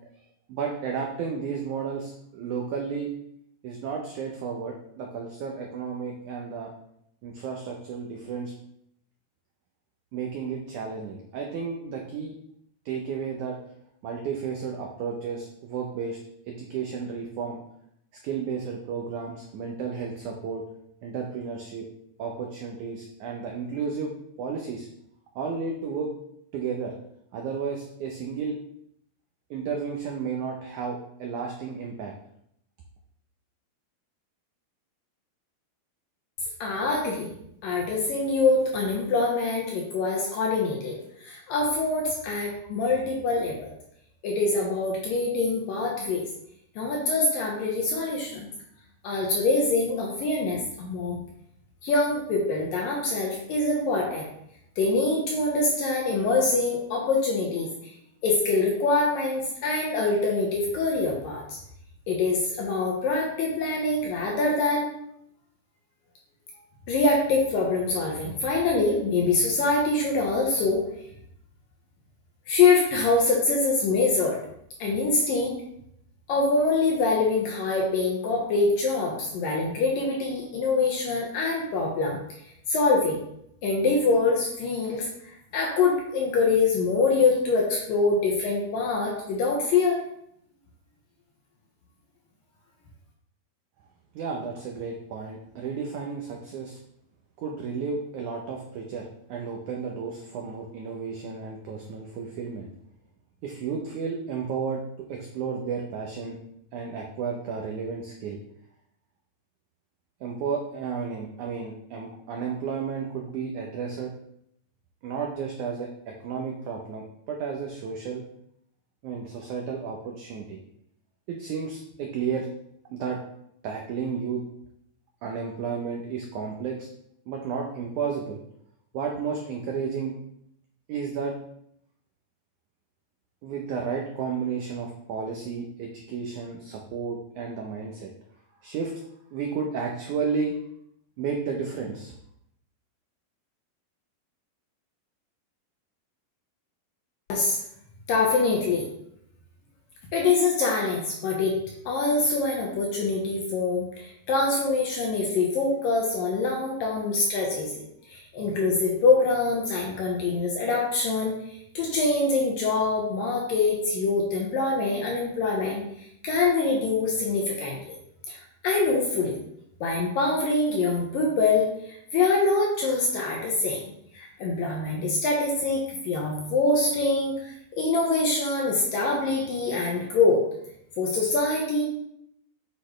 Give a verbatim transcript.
But adapting these models locally is not straightforward. The cultural, economic, and the infrastructural difference making it challenging. I think the key takeaway that multifaceted approaches, work-based education reform, skill-based programs, mental health support, entrepreneurship, opportunities, and the inclusive policies all need to work together. Otherwise, a single intervention may not have a lasting impact. I agree. Addressing youth unemployment requires coordinated efforts at multiple levels. It is about creating pathways, not just temporary solutions. Also, raising awareness among young people themselves is important. They need to understand emerging opportunities, skill requirements, and alternative career paths. It is about proactive planning rather than reactive problem solving. Finally, maybe society should also shift how success is measured, and instead of only valuing high paying corporate jobs, valuing creativity, innovation, and problem solving endeavors, fields, uh, could encourage more youth to explore different paths without fear. Yeah, that's a great point. Redefining success could relieve a lot of pressure and open the doors for more innovation and personal fulfillment. If youth feel empowered to explore their passion and acquire the relevant skill, empo- I mean, I mean em- unemployment could be addressed not just as an economic problem but as a social, I mean, societal opportunity. It seems a clear that tackling youth unemployment is complex but not impossible. What most encouraging is that with the right combination of policy, education, support, and the mindset shift, we could actually make the difference. Definitely. It is a challenge, but it also an opportunity for transformation if we focus on long-term strategy, inclusive programs, and continuous adaptation to changing job markets. Youth employment, unemployment can be reduced significantly. And hopefully, by empowering young people, we are not just addressing employment statistic, we are fostering innovation, stability, and growth for society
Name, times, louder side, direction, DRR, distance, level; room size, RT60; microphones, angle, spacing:
voice 1, 0.5-3.1 3.6-6.7 7.2-8.5 10.1-12.4 12.9-13.6 14.0-16.2 16.5-17.6 18.2-20.6 21.0-21.9 22.2-24.1 24.4-24.9 25.4-26.1 26.5-26.9 27.3-28.6 29.5-32.1 94.1-96.8 97.4-102.7 103.4-104.8 105.1-106.4 106.7-108.4 110.2-114.1 115.0-118.2 119.0-120.6 121.3-122.5 122.9-123.2 123.6-124.4 125.2-126.9 127.3-128.4 128.9-130.1 130.9-131.4 133.4-138.1 138.6-138.9 139.3-140.6 141.2-142.1, right 6 dB, 90° right, 0 dB, 1.7 m, -32 dB
voice 2, 36.6-37.3 37.6-41.0 41.2-43.7 44.2-46.3 46.8-48.5 49.0-51.2 51.8-54.3 54.8-57.7 58.2-61.6 62.1-64.9 66.9-70.8 72.5-74.4 74.8-75.6 76.3-82.2 82.7-83.2 83.6-85.1 85.5-90.0 147.3-147.6 148.1-148.9 150.1-151.6 151.9-157.8 158.1-161.4 161.7-165.8 166.2-167.8 168.3-168.4 168.6-169.4 169.8-173.8 174.1-180.4 181.0-181.8, left 3 dB, 70° left, -1 dB, 2.5 m, -24 dB
7.8 x 6.4 x 3.2 m, 0.73 s
omnidirectional pair, 4.6 m